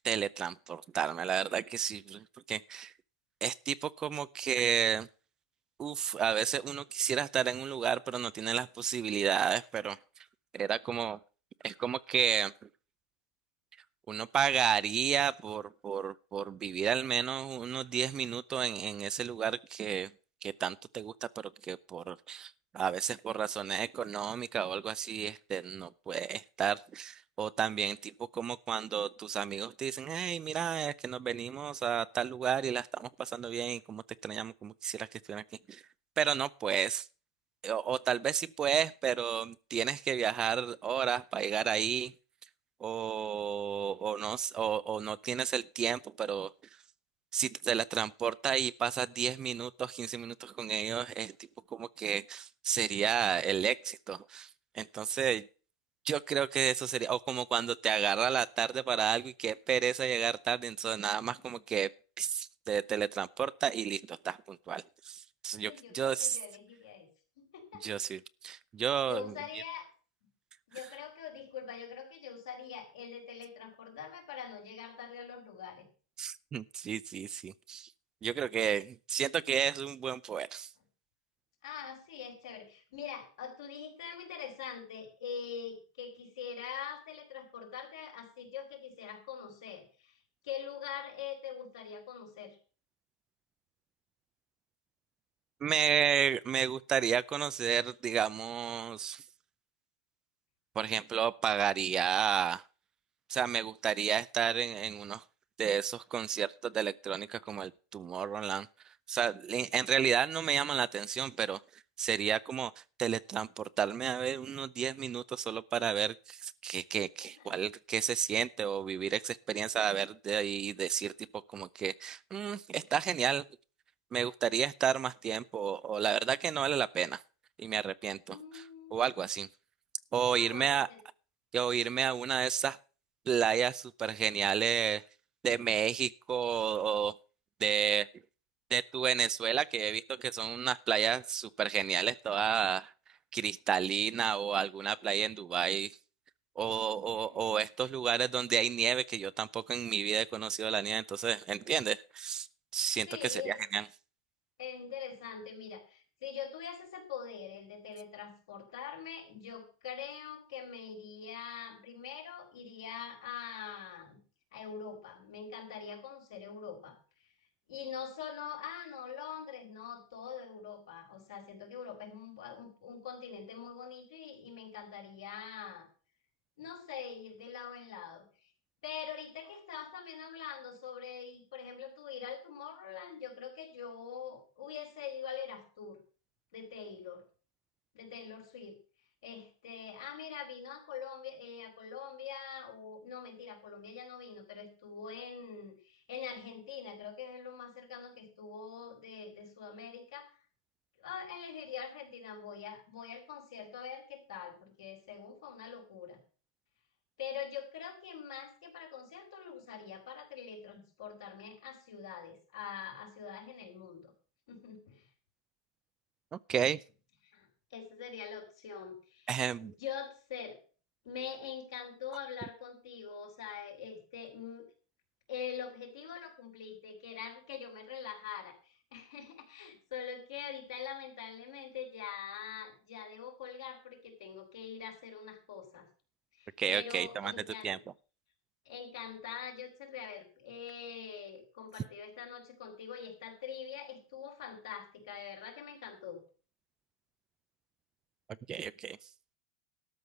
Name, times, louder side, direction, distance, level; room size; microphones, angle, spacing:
voice 1, 0.0-2.9 3.4-5.1 5.8-10.0 10.5-11.2 11.6-12.7 14.1-20.1 20.4-35.8 36.2-37.1 37.6-42.1 42.8-46.5 47.3-51.3 51.7-54.5 54.7-55.4 56.0-61.9 62.2-66.4 67.8-69.6 76.2-77.9 78.2-80.7 95.6-99.2 100.8-102.6 103.3-105.2 105.6-108.7 109.1-111.6 112.0-121.1 121.5-123.4 124.1-127.2 127.6-128.6 128.9-129.5 130.1-130.9 131.5-132.8 133.3-135.0 135.4-137.1 137.6-138.1 138.7-142.9 143.3-145.9 146.6-152.5 152.7-153.8 216.3-216.8 219.3-219.7 236.6-237.3 237.6-237.8 248.5-249.0, right 8 dB, 30° right, 0.5 m, -32 dB
voice 2, 65.6-67.1 67.4-67.9 69.0-69.9 70.7-75.9 81.6-90.1 90.4-92.6 117.2-117.5 128.3-129.0 130.3-131.0 147.1-147.7 153.1-153.7 154.6-164.2 164.5-167.0 167.7-175.9 176.6-178.3 178.8-186.0 186.5-187.2 187.9-188.8 189.2-200.4 201.0-206.2 207.2-214.1 214.5-215.0 217.3-220.6 221.0-224.7 225.3-228.6 228.9-235.9 236.4-237.8 238.6-246.2, left 8 dB, 80° left, 4.5 m, -44 dB
13.0 x 5.4 x 8.0 m
hypercardioid pair, 115°, 3 cm